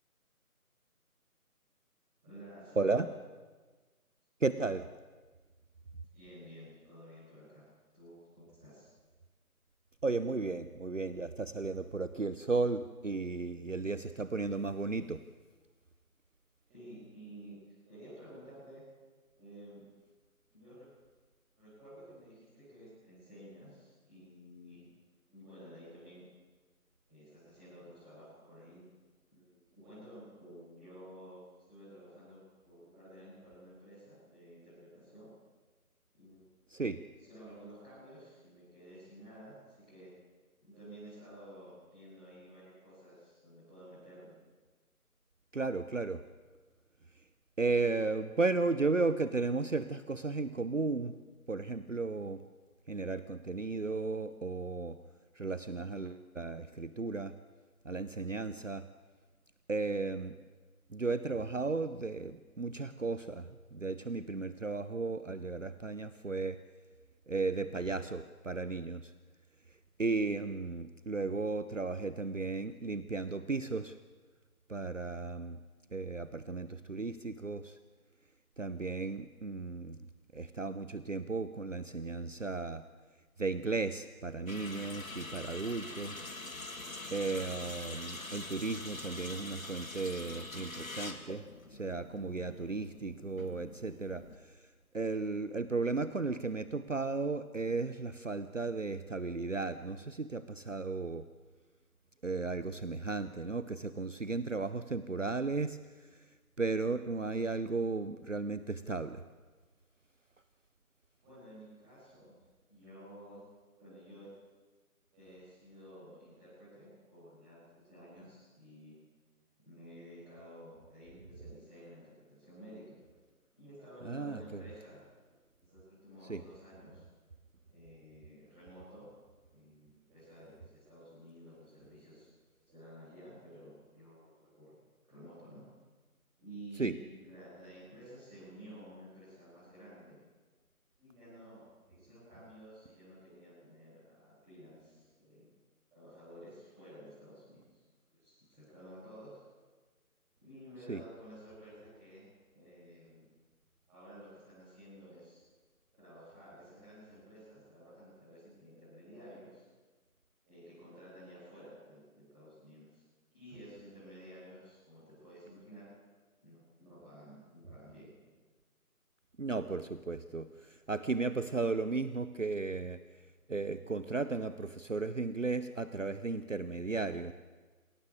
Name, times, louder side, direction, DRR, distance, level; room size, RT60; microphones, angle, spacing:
voice 1, 2.2-3.0 6.1-8.8 16.7-17.5 17.8-18.8 19.3-19.8 20.5-20.8 21.5-24.9 25.3-26.2 27.1-28.8 29.3-29.5 29.8-31.4 31.6-32.4 32.6-35.3 36.1-36.4 37.2-40.1 40.6-44.3 111.2-112.3 112.6-113.4 113.8-114.2 115.1-118.9 119.6-122.1 122.3-122.9 123.5-125.0 125.6-127.0 127.7-129.0 129.5-132.2 132.7-134.8 135.0-135.6 136.4-140.1 141.0-145.5 145.9-147.8 148.1-149.4 150.4-152.2 152.5-153.2 153.9-155.4 155.9-159.6 160.4-163.0 163.3-165.9 166.4-168.1, equal, 5° right, -16 dB, 6.9 m, -53 dB
voice 2, 2.8-3.1 4.4-4.9 10.0-15.2 36.7-37.0 45.5-46.2 47.6-51.2 51.5-52.4 52.9-55.0 55.4-57.3 57.8-58.9 59.7-60.4 60.9-66.6 67.3-69.1 70.0-74.0 74.7-75.6 75.9-77.8 78.6-80.0 80.3-82.8 83.4-86.3 87.1-91.4 91.7-94.6 94.9-101.3 102.2-105.8 106.6-109.2 124.0-124.6 126.3-126.4 136.8-137.0 150.9-151.0 169.4-173.0 173.5-177.3, right 3 dB, 55° right, 13 dB, 0.9 m, -35 dB
sound 1, 84.5-94.4, left 2 dB, 65° left, 2.5 m, -45 dB
27.5 x 14.0 x 9.4 m, 1.3 s
figure-of-eight pair, 175°, 44 cm